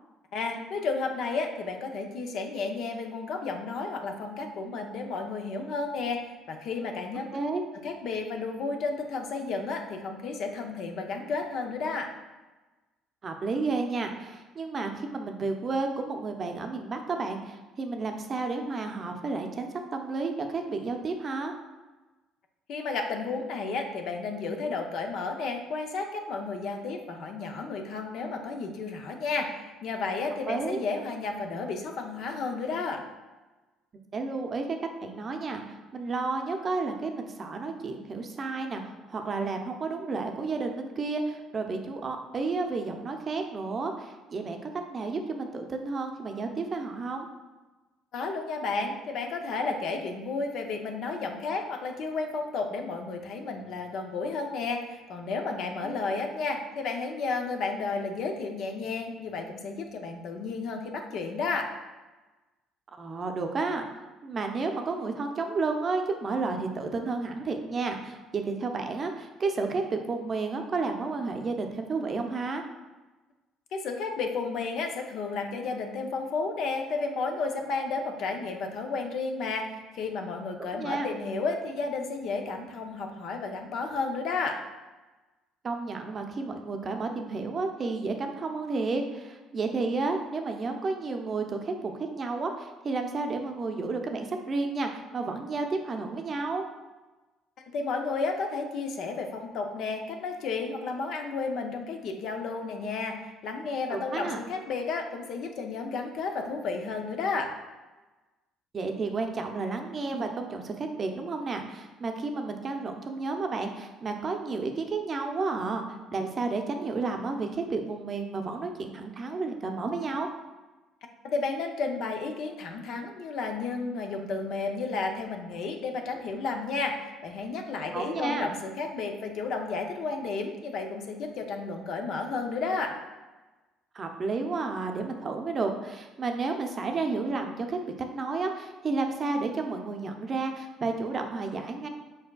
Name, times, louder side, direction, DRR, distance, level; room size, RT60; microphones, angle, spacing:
voice 1, 0.3-7.3 7.8-12.1 22.7-33.0 48.1-61.7 73.7-84.6 97.7-107.5 121.2-132.9, left 4 dB, 65° left, 4 dB, 0.5 m, -32 dB
voice 2, 13.2-21.5 30.5-30.8 34.1-47.3 55.8-56.3 63.0-63.9 64.2-72.6 80.6-81.1 85.6-96.6 103.9-104.4 108.7-120.3 127.9-128.5 133.9-141.9, right 3 dB, 40° right, 4 dB, 0.6 m, -31 dB
4.8 x 4.2 x 2.3 m, 1.2 s
hypercardioid pair, 55°, 0 cm